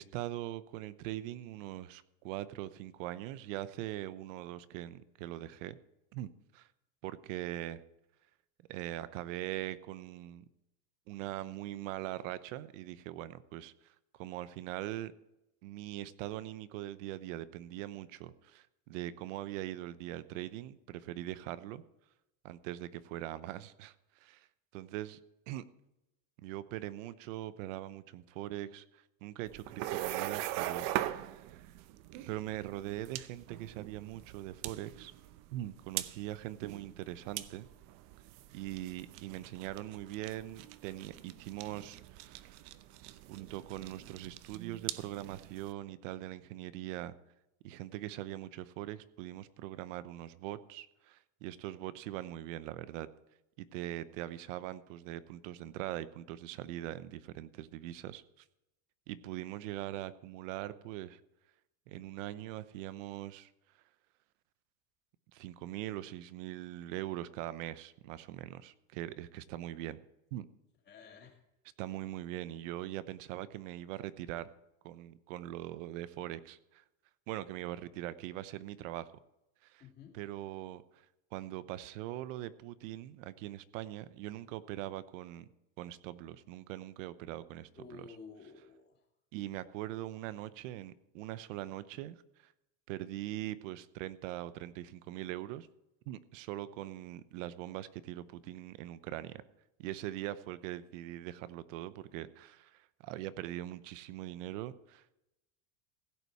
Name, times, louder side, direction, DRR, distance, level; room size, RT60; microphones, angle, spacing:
voice 1, 0.0-5.8 6.1-6.7 7.0-7.8 8.7-10.4 11.1-15.1 15.6-21.8 22.4-23.9 24.2-24.5 24.7-25.2 25.5-25.6 26.4-31.7 32.3-35.1 35.5-37.7 38.5-42.6 43.3-47.1 47.6-53.1 53.6-58.4 59.1-61.2 61.9-63.5 65.3-70.0 70.3-70.5 71.8-74.5 74.8-76.8 77.3-79.1 79.6-79.8 80.1-81.0 81.3-85.5 85.8-88.1 89.3-92.2 92.4-92.5 92.9-95.7 96.1-99.4 99.8-105.0, right 14 dB, 85° right, 15 dB, 0.9 m, -42 dB
sound 1, 29.4-45.7, right 14 dB, 60° right, 0.8 m, -42 dB
voice 2, 70.9-71.4 79.8-80.2 87.8-89.0, left 5 dB, 25° left, 2 dB, 2.5 m, -52 dB
15.5 x 8.4 x 4.8 m, 0.90 s
cardioid pair, 160°, 37 cm